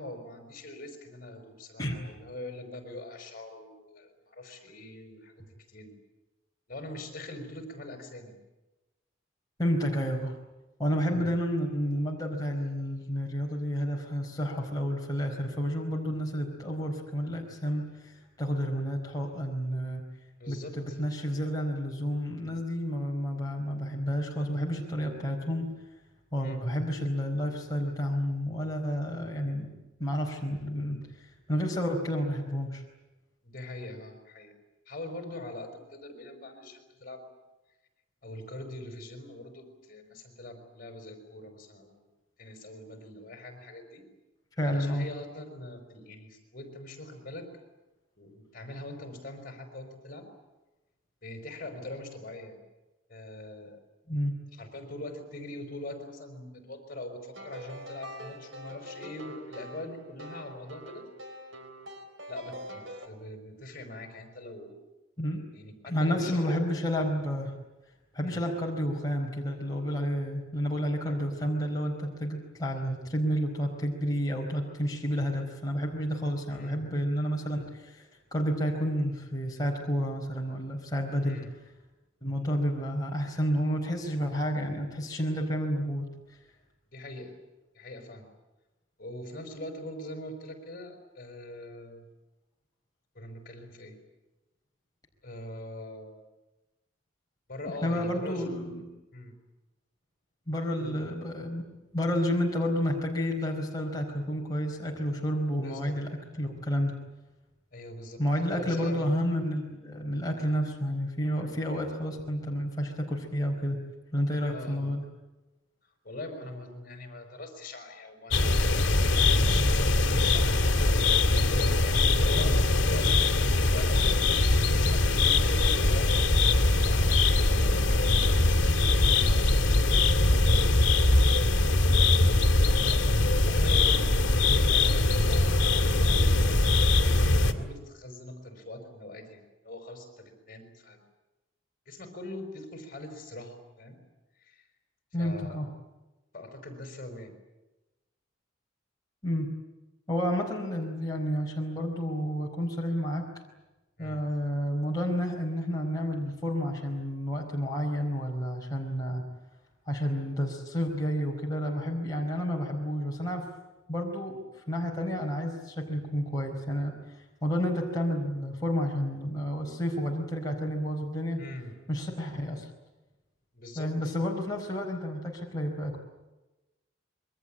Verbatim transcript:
ما عنديش الريسك ان انا اخده بصراحه، اللي هو يقول لك بقى بيوقع الشعر وما اعرفش ايه والحاجات الكتير دي، لو انا مش داخل بطوله كمال اجسام يعني. فهمتك، ايوه. وانا بحب دايما المبدأ بتاع ال- ان الرياضة دي هدفها الصحة في الاول وفي الاخر، فبشوف برضو الناس اللي بتأفور في كمال الاجسام، بتاخد هرمونات، حقن، آه، بت بالظبط. بتنشف زيادة عن اللزوم. الناس دي ما ما, ب- ما بحبهاش خالص، ما بحبش الطريقة بتاعتهم، وما امم. بحبش ال- اللايف ستايل بتاعهم، ولا يعني ما اعرفش، من من غير سبب كده ما بحبهمش. دي حقيقه حقيقه. حاول برضو على قد ما تقدر بعيدا بقى عن الجيم تلعب، او الكارديو اللي في الجيم برضو بت... مثلا تلعب لعبه زي الكوره مثلا او تنس او البادل او اي حاجه من الحاجات دي، فعلا، علشان هي اه. اصلا في يعني وانت مش واخد بالك وبتعملها وانت مستمتع حتى وانت بتلعب، بتحرق بطريقه مش طبيعيه. آه، أمم. حرفيا طول الوقت بتجري وطول الوقت مثلا متوتر او بتفكر عشان تلعب في ماتش وما اعرفش ايه، والاجواء دي كلها على بعضها كده لا بت بت بتفرق معاك يعني. انت لو أمم. يعني حتى عن لو نفسي مش ما فورمه. بحبش العب ما بحبش العب كارديو خام كده، اللي هو بيقول عليه، اللي انا بقول عليه كارديو خام، ده اللي هو انت تطلع على التريد ميل وتقعد تجري او تقعد تمشي بلا هدف. انا ما بحبش ده خالص يعني. امم. بحب ان انا مثلا الكارديو بتاعي يكون في ساعة كورة مثلا، ولا في ساعة بدل. امم. الموضوع بيبقى احسن، وما بتحسش بحاجة يعني، ما بتحسش ان انت بتعمل مجهود. دي حقيقه دي حقيقه فعلا. وفي نفس الوقت برضه زي ما قلت لك كده، آه كنا بنتكلم في ايه؟ آه بره احنا اه بقى يعني بره برضو الجيم. امم. بره ال قول. بره الجيم انت برضو محتاج ايه؟ اللايف ستايل بتاعك يكون كويس، اكل وشرب ومواعيد بالظبط. الاكل والكلام ده. ايوه بالظبط، مواعيد اكل الاكل برضو وشرب. اهم من ال- من الاكل نفسه يعني. في في اوقات خلاص انت ما ينفعش تاكل فيها وكده. ولا انت ايه رايك في اه الموضوع ده؟ والله انا ما يعني ما درستش ع- يعني ما درستش الكلام ده قوي، بس اعتقد يعني اللي هو في وقت في وقت كده مثلا في بريك صغير بتاع مثلا مثلا البريك ده مثلا بيبقى بيخلي الدهون تتخزن اكتر في وقت من الاوقات، يعني اللي هو خلاص انت بتنام فجسمك كله بيدخل في حالة استراحة، فاهم؟ ف... فهمتك، اه. فاعتقد ده السبب يعني. امم هو عامة ال- يعني عشان برضو أكون صريح معاك، مم. آه، موضوع إن إن إحنا نعمل فورمة عشان وقت معين، ولا عشان عشان ده الصيف جاي وكده، لا بحب يعني. انا ما بحبوش، بس انا ف- برضو في ناحية تانية انا عايز شكلي يكون كويس يعني. موضوع ان انت تعمل فورمة عشان الصيف وبعدين ترجع تاني تبوظ الدنيا، مم. مش صحي اصلا. فاهم؟ بس بالظبط. برضو في نفس الوقت انت محتاج شكلك يبقى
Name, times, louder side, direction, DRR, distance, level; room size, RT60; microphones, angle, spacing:
voice 1, 0.0-6.0 6.7-8.4 11.1-11.4 20.4-21.0 26.4-26.7 33.4-34.5 34.9-37.2 38.2-42.0 42.4-44.1 44.6-47.5 48.2-50.3 51.2-52.6 53.1-53.8 54.5-61.1 62.3-64.8 65.5-65.7 66.0-66.6 68.2-68.4 76.5-76.9 81.2-81.5 86.9-87.4 87.7-88.3 89.0-92.0 93.1-94.0 95.2-96.3 97.5-98.5 99.1-99.3 100.8-101.1 105.6-105.9 107.7-109.1 114.5-114.9 116.0-118.6 119.1-124.0 124.7-126.3 126.7-132.6 133.4-141.0 141.9-144.0 144.4-144.6 145.2-145.7 146.3-147.3 154.0-154.2 171.4-171.7 173.5-174.1, left 1 dB, 45° left, 6 dB, 5.4 m, -43 dB
voice 2, 9.6-10.3 10.8-20.0 20.5-25.7 26.3-29.7 30.0-32.8 44.6-45.1 54.1-54.3 65.2-65.4 65.9-67.5 68.1-81.4 82.2-86.1 97.8-98.8 100.5-101.6 101.9-106.1 106.4-106.9 108.2-113.8 114.1-115.0 145.1-145.7 149.2-149.5 150.1-153.2 154.0-159.2 159.9-163.5 163.9-171.4 171.9-172.7 173.7-176.0, equal, 20° left, -2 dB, 4.6 m, -30 dB
sound 1, 57.3-63.1, equal, 75° right, 4.3 m, -44 dB
sound 2, 118.3-137.5, left 2 dB, 70° left, 2.4 m, -22 dB
27.5 x 23.5 x 8.9 m, 1.0 s
head